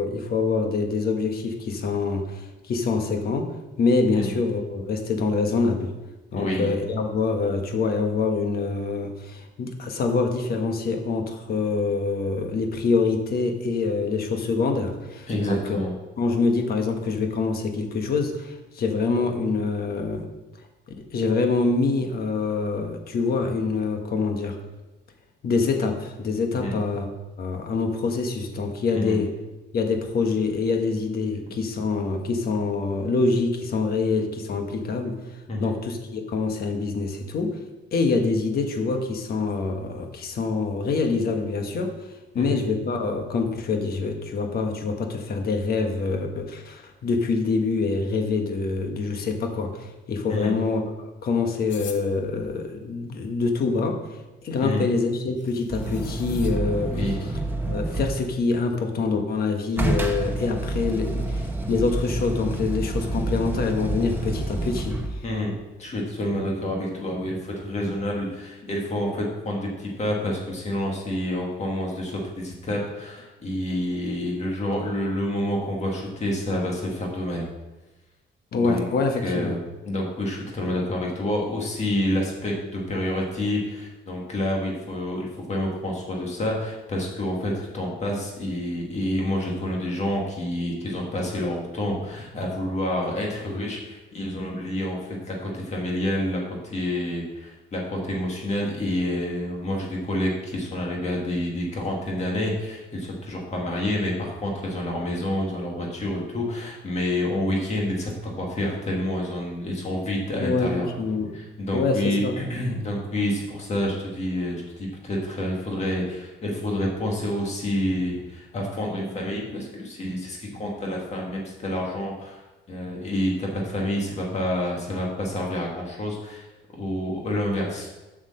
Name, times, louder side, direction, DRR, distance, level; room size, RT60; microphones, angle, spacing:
voice 1, 0.0-5.9 6.3-15.8 16.2-20.3 21.1-24.6 25.4-27.1 27.4-29.3 29.7-37.6 37.9-41.9 42.3-57.3 57.6-65.2 78.5-79.6 110.4-111.3 111.7-112.3, left 4 dB, 50° left, 4 dB, 1.3 m, -25 dB
voice 2, 6.3-6.7 15.3-15.9 26.5-26.8 28.9-29.2 35.5-35.7 42.3-42.6 50.3-50.5 54.6-54.8 56.8-57.2 65.2-77.5 78.6-78.9 79.2-110.9 111.3-126.5 126.7-127.9, left 1 dB, 35° left, -1 dB, 1.8 m, -28 dB
sound 1, 51.7-52.0 54.5-54.6 55.0-55.1 55.4-56.6, left 8 dB, 65° left, 1.0 m, -43 dB
sound 2, 55.7-58.4 59.8-65.4 68.2-68.3, right 2 dB, 10° right, 1.0 m, -28 dB
8.0 x 6.4 x 6.4 m, 1.1 s
cardioid pair, 170°, 20 cm